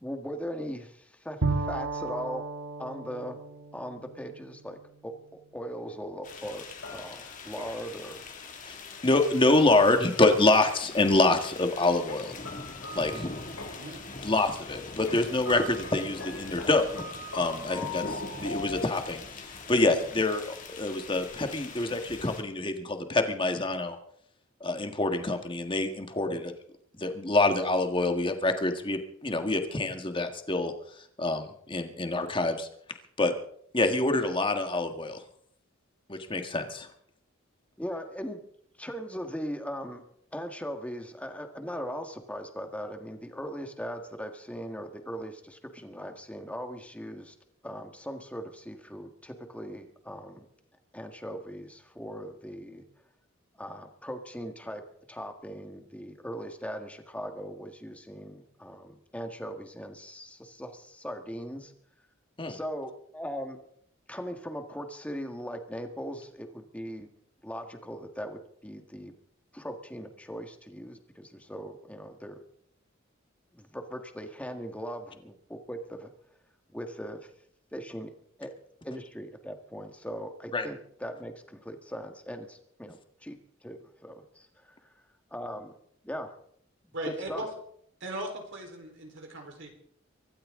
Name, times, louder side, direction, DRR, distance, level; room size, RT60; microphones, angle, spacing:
voice 1, 0.0-2.4 2.8-3.4 3.7-6.7 6.9-8.2 13.0-13.3 17.7-18.0 26.2-26.4 37.8-38.4 38.8-40.0 40.3-47.4 47.6-50.5 50.9-52.8 53.6-54.8 55.1-61.7 62.5-63.6 64.1-67.1 67.4-69.1 69.5-72.4 73.5-76.1 76.7-77.2 77.7-78.1 78.4-78.5 78.8-84.9 85.3-85.7 86.0-86.3 87.0-87.4, equal, 5° left, 5 dB, 1.6 m, -39 dB
Bowed string instrument, 1.4-5.1, right 3 dB, 80° right, 1.4 m, -34 dB
sound 1, 6.2-22.4, left 3 dB, 40° left, 2.3 m, -43 dB
sound 2, 6.8-8.0 9.1-11.0 12.1-14.0 15.1-19.4, left 3 dB, 85° left, 3.3 m, -42 dB
voice 2, 9.0-12.3 12.9-13.3 14.2-17.1 17.3-18.0 18.4-24.0 24.6-26.4 27.0-30.7 31.2-32.7 33.2-33.3 33.7-35.2 36.1-36.9 62.4-62.6 80.5-80.7, left 2 dB, 25° left, 6 dB, 1.7 m, -26 dB
voice 3, 13.7-14.1 86.9-87.5 88.0-89.7, right 1 dB, 65° right, 2 dB, 4.0 m, -38 dB
24.5 x 13.5 x 3.8 m, 0.66 s
head